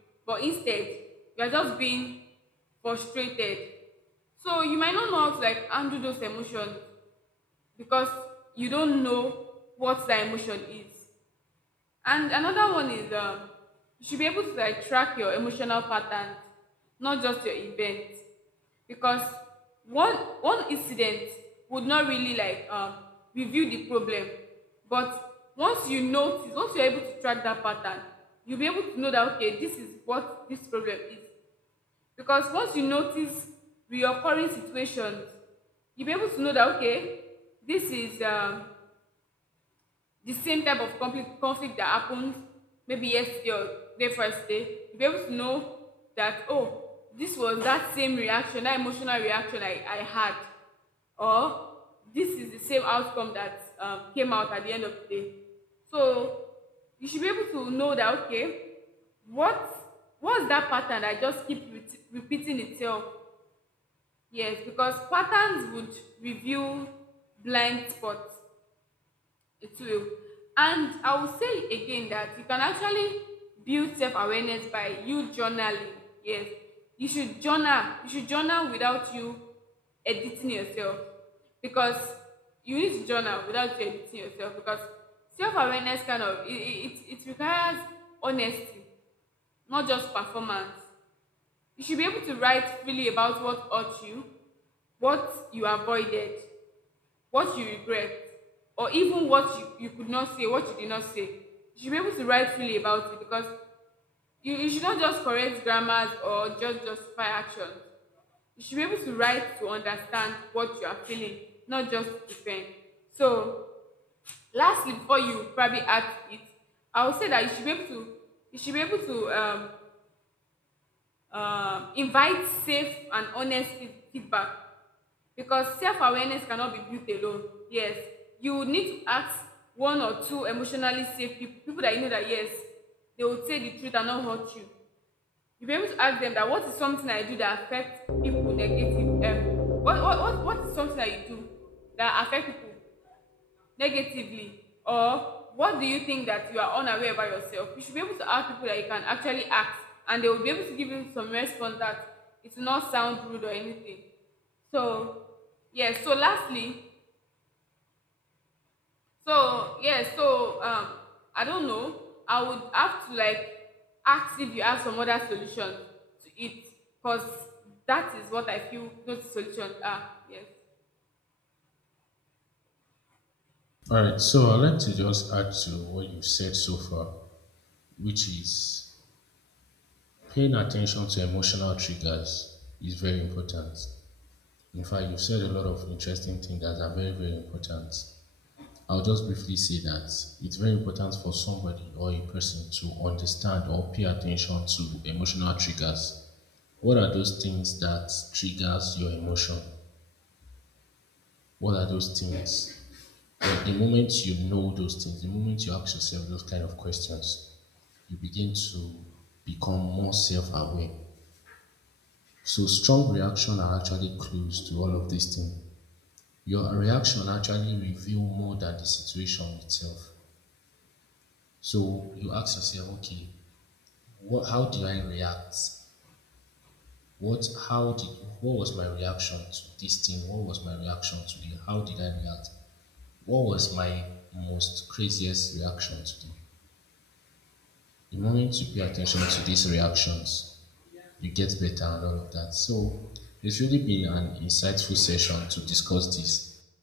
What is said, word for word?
but instead you are just being frustrated. So you might not know how to like handle those emotions because you don't know what the emotion is. And another one is um you should be able to like track your emotional patterns, not just your events, because one one incident would not really like um review the problem, but once you notice, once you're able to track that pattern, you'll be able to know that okay, this is what this problem is. Because once you notice reoccurring situations, you'll be able to know that okay, this is um the same type of conflict conflict that happened maybe yesterday or day first day. You'll be able to know that oh, this was that same reaction, that emotional reaction I, I had, or this is the same outcome that um, came out at the end of the day. So you should be able to know that okay, what what's that pattern that just keep re repeating itself? Yes, because patterns would reveal blind spots. It will. And I will say again that you can actually build self-awareness by you journaling. Yes, you should journal. You should journal without you editing yourself, because you need to journal without you editing yourself, because self-awareness kind of it, it, it requires honesty, not just performance. You should be able to write freely about what hurt you, what you avoided, what you regret, or even what you, you could not say, what you did not say. You should be able to write freely about it, because you, you should not just correct grammars or just justify actions. You should be able to write to understand what you are feeling, not just to defend. So lastly, before you probably add it, I will say that you should be able to you should be able to um, uh, invite safe and honest feedback, because self-awareness cannot be built alone. Yes, you need to ask one or two emotionally safe people, people that you know that yes, they will say the truth and not hurt you. You'll be able to ask them that what is something I do that affects people negative. Um, what, what, what, what is something that you do that affect people negatively, or what do you think that you are unaware about yourself? You should be able to ask people that you can actually ask, and they will be able to give you some response that it will not sound rude or anything. So yes, so lastly, so yes, so um I don't know, I would have to like ask if you have some other solution to it, because that is what I feel those solutions are. Yes. All right, so I'd like to just add to what you said so far, which is paying attention to emotional triggers is very important. In fact, you've said a lot of interesting things that are very, very important. I'll just briefly say that it's very important for somebody or a person to understand or pay attention to emotional triggers. What are those things that triggers your emotion? What are those things? But the moment you know those things, the moment you ask yourself those kind of questions, you begin to become more self-aware. So strong reactions are actually clues to all of these things. Your reaction actually reveal more than the situation itself. So you ask yourself, okay, what, how do I react? What, how did, what was my reaction to this thing? What was my reaction to it? How did I react? What was my most craziest reaction today? The moment you pay attention to these reactions, you get better and all of that. So it's really been an insightful session to discuss this.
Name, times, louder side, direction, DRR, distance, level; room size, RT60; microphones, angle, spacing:
voice 1, 0.3-0.9 1.4-2.1 2.8-3.6 4.4-6.8 7.9-8.1 8.6-9.3 9.8-10.8 12.0-13.4 14.0-16.4 17.0-18.0 19.0-19.3 19.9-21.2 21.7-22.9 23.3-24.3 24.9-25.1 25.6-28.0 28.5-30.2 30.5-31.2 32.3-33.4 33.9-35.2 36.0-37.1 37.7-38.7 40.3-42.4 42.9-43.7 44.0-44.7 44.9-45.6 46.2-46.7 47.1-50.3 51.2-51.5 52.1-53.5 53.8-55.3 55.9-56.3 57.0-58.5 59.3-59.6 60.2-61.8 62.1-63.0 64.3-66.9 67.4-68.2 69.8-70.0 70.6-73.1 73.7-76.0 76.2-76.5 77.0-79.4 80.1-81.0 81.7-82.1 82.7-84.8 85.4-87.8 88.2-88.8 89.7-90.7 91.8-94.2 95.0-95.2 95.5-96.3 97.3-98.1 98.8-101.3 101.8-103.5 104.4-107.8 108.6-111.4 111.7-112.7 113.2-113.5 114.3-116.4 116.9-118.1 118.5-119.7 121.3-124.5 125.5-127.4 127.7-128.0 128.4-129.4 129.8-132.5 133.2-134.7 135.6-137.9 138.2-139.5 139.8-141.4 142.0-142.7 143.8-144.5 144.9-145.2 145.5-149.7 150.1-151.9 152.6-154.0 154.7-155.1 155.7-156.7 159.3-160.9 161.3-161.9 162.3-163.4 164.0-165.8 166.4-166.5 167.0-167.2 167.9-170.0 170.3-170.4, left 1 dB, 10° left, 6 dB, 0.8 m, -28 dB
sound 1, 138.1-142.0, left 3 dB, 85° left, 1.1 m, -28 dB
voice 2, 173.9-177.1 178.0-178.8 180.2-182.5 182.8-183.9 184.7-188.0 188.6-196.1 196.8-199.6 201.6-203.1 203.4-207.4 208.1-209.0 209.5-210.9 211.5-211.6 212.4-215.5 216.5-220.1 221.6-223.3 224.2-225.7 227.2-232.4 233.3-236.3 238.1-240.4 240.9-242.9 243.4-246.4, left 3 dB, 55° left, 9 dB, 0.9 m, -28 dB
10.5 x 5.6 x 8.0 m, 0.96 s
head